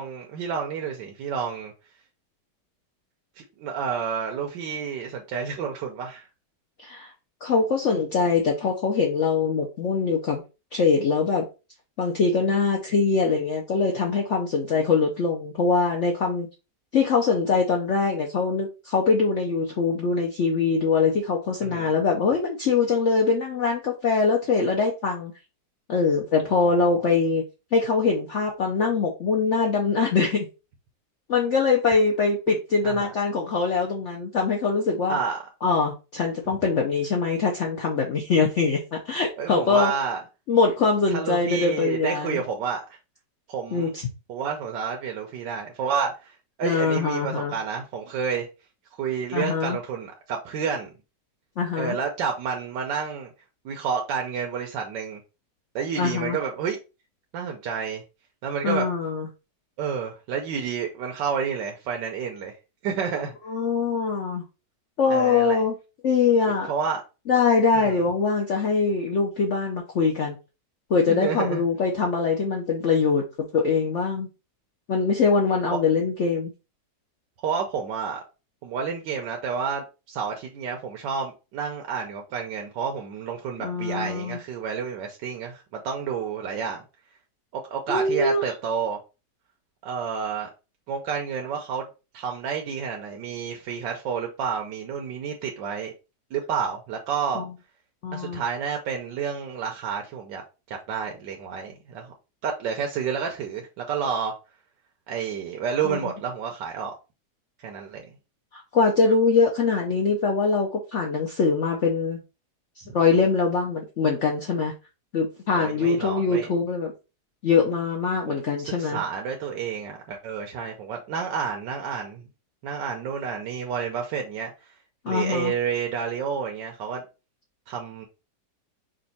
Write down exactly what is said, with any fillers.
พี่ลองนี่ดูสิพี่ลองเอ่อลูกพี่สนใจเรื่องลงทุนปะเขาก็สนใจแต่พอเขาเห็นเราหมกมุ่นอยู่กับเทรดแล้วแบบบางทีก็น่าเครียดอะไรเงี้ยก็เลยทำให้ความสนใจเขาลดลง เพราะว่าในความที่เขาสนใจตอนแรกเนี่ยเขานึกเขาไปดูใน YouTube ดูในทีวีดูอะไรที่เขาโฆษอือณาฮึแล้วแบบเฮ้ยมันชิลจังเลยไปนั่งร้านกาแฟแล้วเทรดแล้วได้ตังค์เออแต่พอเราไปให้เขาเห็นภาพตอนนั่งหมกมุ่นหน้าดำหน้าแดงมันก็เลยไปไปปิดจินตนาอะฮะการของเขาแล้วตรงนั้นทำให้เขารู้สึกว่าอ่าอ๋อฉันจะต้องเป็นแบบนี้ใช่ไหมถ้าฉันทำแบบนี้อะไรอย่างเงี้ยเฮ้ยเขาก็ผมว่าหมดความสนถ้าใจไปลูกพี่โดยปริได้ยายคุยกับผมอะผมอืมผมว่าผมสามารถเปลี่ยนลูกพี่ได้ เพราะว่าเอ้อยอันนี้ฮะมีประสบการณ์นะผมเคยคุยๆอะเรื่องฮะการลงทุนอะกับเพื่อนอะเอฮะอแล้วจับมันมานั่งวิเคราะห์การเงินบริษัทหนึ่งแล้วอยู่อะดีมันก็ฮะแบบเฮ้ยน่าสนใจ แล้วมันเอก็แบบอเออ แล้วอยู่ดีมันเข้าไอ้นี่เลย Finance End เลย อ๋อเเออนั่นแหละออดีอะเพราะว่าได้ได้อืมเดี๋ยวว่างๆจะให้ลูกที่บ้านมาคุยกันเผื่อจะได้ความรู้ไปทำอะไรที่มันเป็นประโยชน์กับตัวเองบ้างมันไม่ใช่วันๆเอาเพราะ แต่เล่นเกมเพราะว่าผมอ่ะผมก็เล่นเกมนะแต่ว่าเสาร์อาทิตย์เนี้ยผมชอบนั่งอ่านงบการเงินเพราะว่าผมลงทุนแบอบ วี ไอ ก็าคือ Value Investing ก็มันต้องดูหลายอย่างโอกโอกาสที่จะเติบโตเอ่องบการเงินว่าเขาทำได้ดีขนาดไหนมีฟรีแคชโฟลหรือเปล่ามีนู่นมีนี่ติดไว้หรือเปล่าแล้วก็อ๋ออ๋ออันสุดท้ายน่าจะเป็นเรื่องราคาที่ผมอยากอยากได้เล็งไว้แล้วก็เหลือแค่ซื้อแล้วก็ถือแล้วก็รอไอ้ value มันหมดแล้วผมก็ขายออก แค่นั้นเลยกว่าจะรู้เยอะขนาดนี้นี่แปลว่าเราก็ผ่านหนังสือมาเป็นร้อยเล่มแล้วบ้างเหมือนเหมือนกันใช่ไหมหรือผ่านโอ้ยยูทงยูไม่หรอกไม่ทูบอะไรแบบเยอะมามากเหมือนกันใช่ไหมศึกษาด้วยตัวเองอ่ะเออใช่ผมก็นั่งอ่านนั่งอ่านนั่งอ่านนู่นอ่านนี่วอร์เรนบัฟเฟตต์เงี้ยหรือไออะฮะเรย์ดาลิโออย่างเงี้ยเขาก็ท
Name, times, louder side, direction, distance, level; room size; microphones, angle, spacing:
voice 1, 0.0-1.7 3.4-6.3 21.7-21.9 26.5-26.8 32.8-33.1 35.1-35.4 39.4-40.2 41.1-43.0 43.5-43.9 44.3-48.5 49.0-50.9 51.7-53.3 53.6-55.2 55.7-56.8 57.3-58.0 58.4-58.9 59.8-62.6 62.8-63.3 65.1-65.6 66.7-67.0 67.7-68.0 71.1-71.6 77.4-78.2 78.6-86.8 87.5-89.0 89.8-90.5 90.9-91.9 92.1-95.9 96.3-97.4 98.1-100.4 100.7-102.1 102.4-104.3 105.1-106.9 107.6-108.1 115.6-116.5 118.3-122.3 122.6-124.7 125.1-127.0 127.7-128.1, right 6 dB, 85° right, 1.4 m, -30 dB
voice 2, 7.4-10.4 10.7-11.4 12.0-16.5 16.9-25.3 25.9-27.4 27.7-30.5 31.3-35.2 35.6-39.9 40.5-42.4 43.7-44.0 46.6-47.5 49.3-49.8 51.6-52.0 56.0-56.4 58.6-59.3 63.5-64.4 65.0-65.7 66.0-66.7 67.3-70.4 70.9-73.2 73.5-74.3 74.9-76.5 83.6-84.4 87.9-88.5 97.3-97.4 98.0-98.4 105.8-106.1 108.5-112.2 112.8-114.7 115.1-116.9 117.4-119.0 125.0-125.5, left 4 dB, 55° left, 0.9 m, -23 dB
5.2 x 2.4 x 4.1 m
omnidirectional pair, 1.9 m